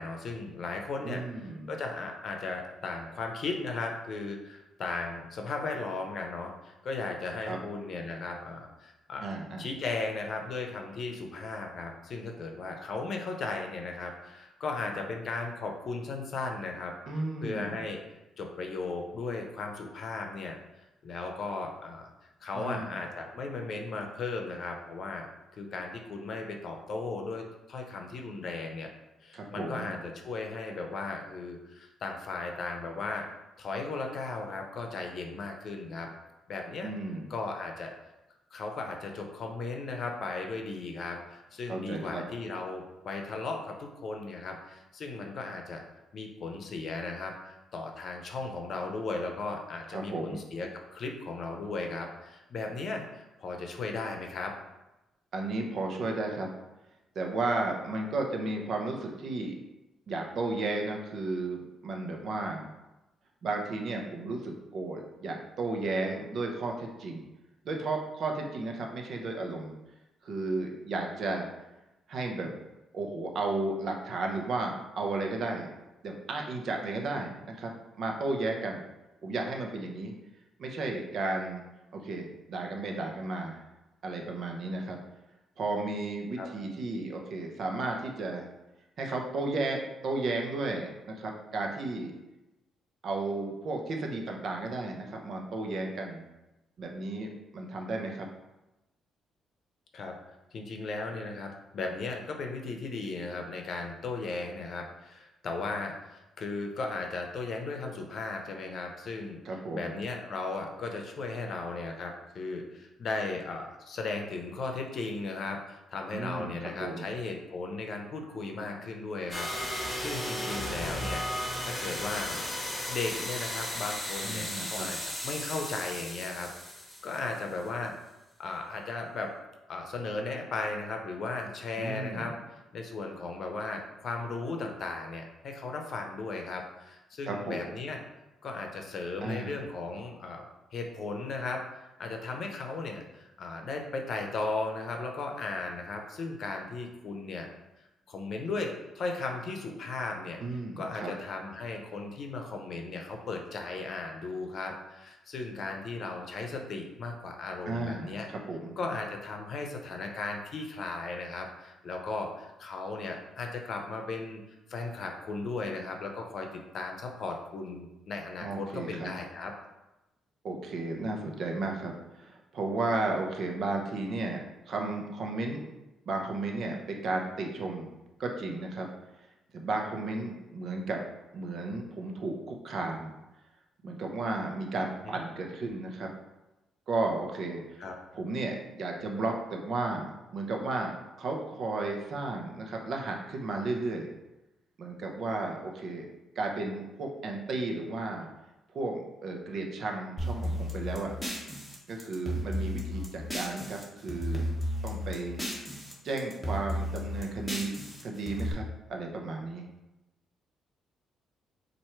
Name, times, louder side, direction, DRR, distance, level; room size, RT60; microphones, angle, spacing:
voice 1, 0.0-9.3 9.6-18.0 18.4-20.6 21.0-22.1 22.4-25.3 25.6-28.9 29.2-33.3 33.6-36.1 36.5-36.9 37.3-37.9 38.5-45.8 46.1-54.5 86.4-86.5 99.9-100.1 100.5-109.4 109.7-122.5 122.9-126.5 127.0-127.9 128.4-129.3 129.7-138.0 138.4-140.4 140.7-147.5 148.1-158.3 158.8-164.4 164.7-166.5 166.7-169.5 185.0-185.2 187.8-187.9, left 3 dB, 55° left, 3 dB, 0.7 m, -36 dB
voice 2, 1.0-1.7 7.5-7.6 9.2-9.7 17.1-17.8 22.5-22.9 29.3-29.9 36.8-37.3 41.7-42.2 49.9-50.4 55.3-56.6 57.1-59.5 60.1-62.7 63.4-67.2 67.6-69.8 70.2-71.5 72.1-72.5 72.9-75.7 76.0-78.8 79.2-80.1 80.6-81.6 81.9-83.6 84.0-85.0 85.6-88.5 89.0-92.2 93.0-96.3 96.8-98.3 109.4-110.0 116.1-117.1 124.2-124.8 131.8-132.3 137.2-137.6 139.2-139.6 150.4-151.1 157.7-158.8 168.4-169.1 170.4-175.7 176.1-177.9 178.2-178.9 179.5-181.0 181.3-183.2 183.8-186.1 186.9-187.8 188.1-194.1 194.8-196.1 196.4-198.3 198.7-201.2 201.9-204.5 204.8-205.4 206.0-207.7 208.0-209.7, right 2 dB, 60° right, 2 dB, 0.8 m, -34 dB
sound 1, 119.3-127.6, equal, 15° left, 1.3 m, -35 dB
sound 2, 200.2-203.8 204.1-205.9 206.2-208.5, equal, ahead, 1.2 m, -33 dB
4.4 x 2.6 x 4.5 m, 0.99 s
cardioid pair, 90°, 0 cm